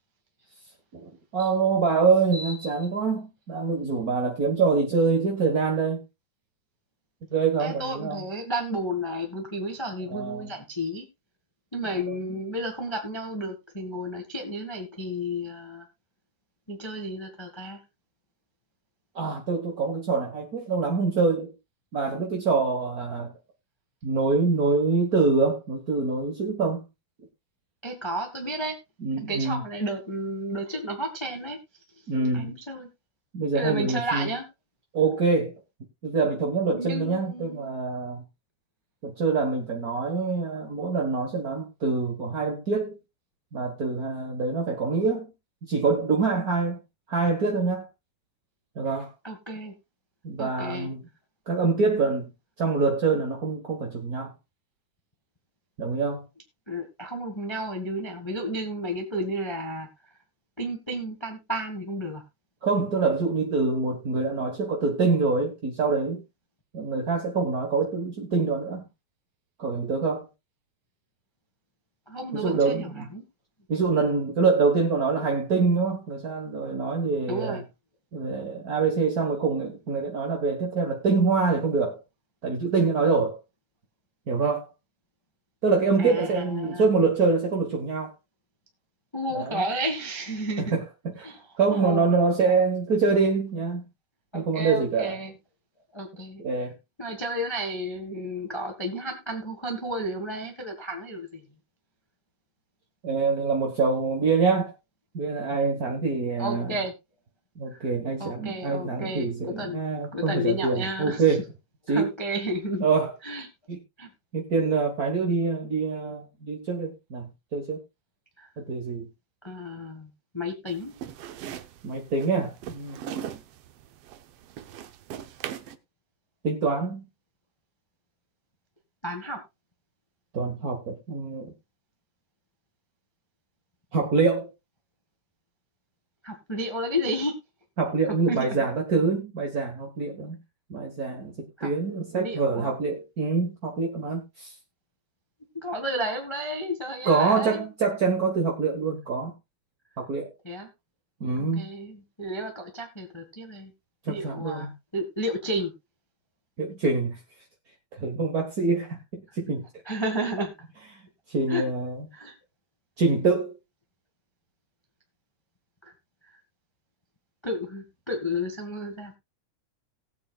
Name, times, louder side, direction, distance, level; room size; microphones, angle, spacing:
voice 1, 0.9-6.0 7.3-8.2 10.1-10.5 11.9-12.2 19.1-21.5 21.9-23.3 24.0-26.8 29.0-29.6 32.1-32.5 33.3-34.3 34.9-35.5 36.0-38.2 39.0-43.0 43.5-45.3 45.6-46.8 47.1-47.9 48.7-49.1 50.2-51.0 51.5-52.3 52.6-54.3 55.8-56.2 62.6-66.2 66.7-68.8 69.6-70.3 72.3-73.1 73.7-77.6 78.1-82.0 82.4-83.4 84.3-84.7 85.6-88.1 89.3-89.6 90.7-90.8 91.2-91.3 91.6-93.8 94.3-95.2 96.4-96.7 103.0-104.7 105.1-106.8 107.6-111.4 111.9-112.1 112.8-113.1 113.7-113.8 114.3-117.8 118.6-119.1 121.8-123.0 126.4-127.0 130.3-131.5 133.9-134.5 137.8-140.4 140.7-144.5 147.0-149.3 150.0-150.3 151.2-151.7 154.0-154.7 156.6-157.2 158.0-159.6 161.3-162.1 163.0-163.5, right 4 dB, 45° right, 1.1 m, -25 dB
voice 2, 7.6-11.0 11.7-15.9 16.7-17.8 27.8-28.8 29.3-31.6 32.3-32.9 33.5-34.4 36.7-37.7 49.2-49.7 50.4-50.9 56.7-59.9 60.6-62.2 72.1-73.2 77.3-77.6 86.0-86.9 89.1-90.8 91.2-91.4 91.7-92.1 94.3-95.3 95.9-96.4 97.0-101.4 106.4-106.9 107.7-107.9 108.2-109.8 110.1-111.2 111.9-112.9 113.2-113.5 114.0-114.1 118.4-118.5 119.4-120.9 129.0-129.4 136.2-137.4 138.3-138.7 141.6-141.7 142.1-142.7 145.5-147.7 150.4-150.7 151.4-153.7 154.1-155.7 159.8-160.5 161.5-161.6 162.1-162.3 165.8-165.9 167.4-169.2, equal, 15° left, 1.0 m, -32 dB
sound 1, 120.7-125.8, right 10 dB, 75° right, 1.4 m, -40 dB
19.0 x 8.3 x 2.4 m
omnidirectional pair, 3.6 m